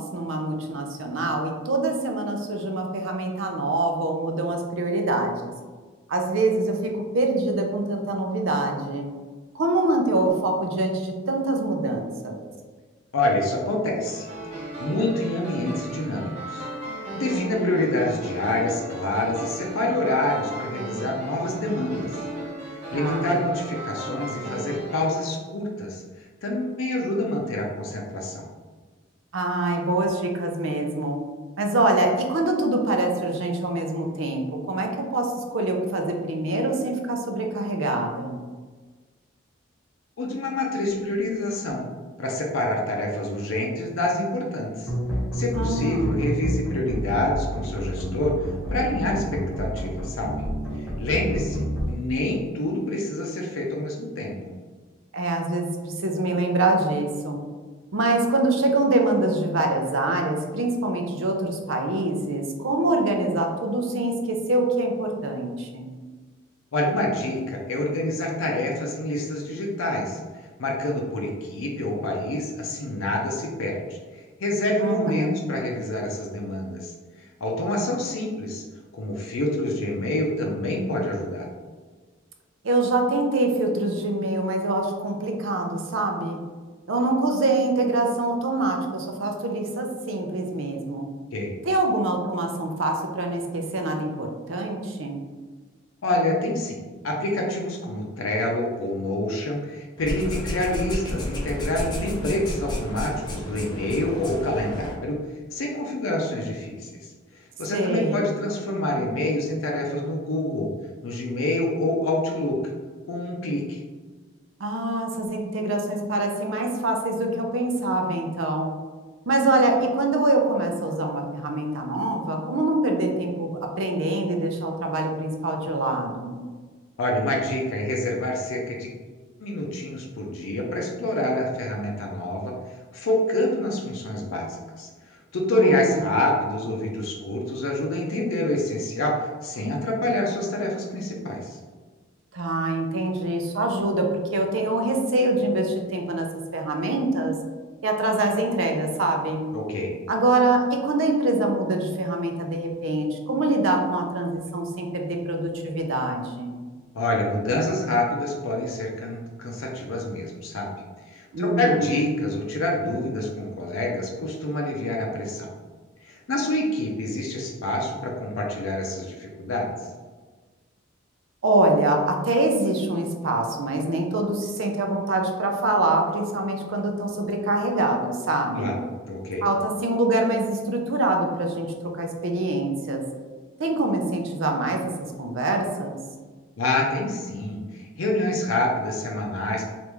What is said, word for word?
numa multinacional e toda semana surge uma ferramenta nova ou mudam as prioridades. Às vezes eu fico perdida com tanta novidade. Como manter o foco diante de tantas mudanças? Olha, isso acontece muito em ambientes dinâmicos. Defina prioridades diárias claras e separe horários para revisar novas demandas. Limitar Ah, notificações e fazer pausas curtas também ajuda a manter a concentração. ai, boas dicas mesmo. Mas olha, e quando tudo parece urgente ao mesmo tempo, como é que eu posso escolher o que fazer primeiro sem ficar sobrecarregada? Use uma matriz de priorização para separar tarefas urgentes das importantes. Se possível, Ah, revise prioridades com seu gestor para alinhar expectativas, sabe? Lembre-se, nem tudo precisa ser feito ao mesmo tempo. é, às vezes preciso me lembrar disso. Mas quando chegam demandas de várias áreas, principalmente de outros países, como organizar tudo sem esquecer o que é importante? Olha, uma dica é organizar tarefas em listas digitais, marcando por equipe ou país, assim nada se perde. Reserve momentos para Uhum. revisar essas demandas. Automação simples, como filtros de e-mail, também pode ajudar. Eu já tentei filtros de e-mail, mas eu acho complicado, sabe? Eu nunca usei a integração automática, eu só faço listas simples mesmo. Ok? Tem alguma automação fácil para não esquecer nada importante? Olha, tem sim. Aplicativos como Trello ou Notion permitem criar listas e integrar lembretes automáticos no e-mail ou calendário, sem configurações difíceis. Você também pode Sei. transformar e-mails em tarefas no Google, no Gmail ou Outlook, com um clique. Ah, essas integrações parecem mais fáceis do que eu pensava, então. Mas olha, e quando eu começo a usar uma ferramenta nova, como não perder tempo aprendendo e deixar o trabalho principal de lado? Olha, uma dica é reservar cerca de minutinhos por dia para explorar a ferramenta nova, focando nas funções básicas. Tutoriais Hum. rápidos ou vídeos curtos ajudam a entender o essencial sem atrapalhar suas tarefas principais. Tá, entendi. Isso ajuda, porque eu tenho receio de investir tempo nessas ferramentas e atrasar as entregas, sabe? Ok. Agora, e quando a empresa muda de ferramenta de repente, como lidar com a transição sem perder produtividade? Olha, mudanças rápidas podem ser can- cansativas mesmo, sabe? Trocar Uhum. dicas ou tirar dúvidas com colegas costuma aliviar a pressão. Na sua equipe, existe espaço para compartilhar essas dificuldades? Olha, até existe um espaço, mas nem todos se sentem à vontade para falar, principalmente quando estão sobrecarregados, sabe? Ah, ok. Falta assim um lugar mais estruturado para a gente trocar experiências. Tem como incentivar mais essas conversas? Ah, tem sim. Reuniões rápidas semanais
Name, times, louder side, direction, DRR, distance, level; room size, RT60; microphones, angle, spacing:
voice 1, 0.0-5.5 6.1-9.1 9.5-12.4 17.3-17.9 22.9-23.3 29.3-31.2 31.6-38.4 45.5-46.2 55.1-57.4 57.9-65.9 74.8-75.5 82.6-86.4 86.9-91.1 91.6-95.2 107.7-108.3 114.6-118.7 119.3-126.4 135.5-136.0 142.3-146.3 146.5-147.3 147.8-149.4 150.1-156.6 161.3-162.0 171.4-178.7 179.4-183.0 183.6-184.8 185.2-186.0, right 2 dB, 75° right, 3 dB, 0.5 m, -24 dB
voice 2, 13.1-16.7 17.1-22.1 22.7-28.5 40.2-41.8 42.2-44.9 45.3-48.3 48.7-50.3 50.8-54.5 66.7-70.2 70.6-74.0 74.4-76.9 77.4-78.6 78.9-81.4 91.3-91.6 96.0-105.2 105.5-107.1 107.6-110.7 111.0-112.6 113.1-113.8 127.0-128.9 129.4-132.5 132.9-141.6 149.5-150.0 156.9-160.7 161.1-165.5 166.0-169.7 178.5-178.8 179.1-179.4 186.6-189.6, left 1 dB, 90° left, 0 dB, 0.5 m, -27 dB
sound 1, 14.1-25.1, right 1 dB, 35° right, 0.8 m, -35 dB
sound 2, 44.9-51.9, equal, 5° right, 0.9 m, -29 dB
sound 3, 100.0-104.9, left 1 dB, 20° left, 0.4 m, -32 dB
3.3 x 2.5 x 3.0 m, 1.4 s
head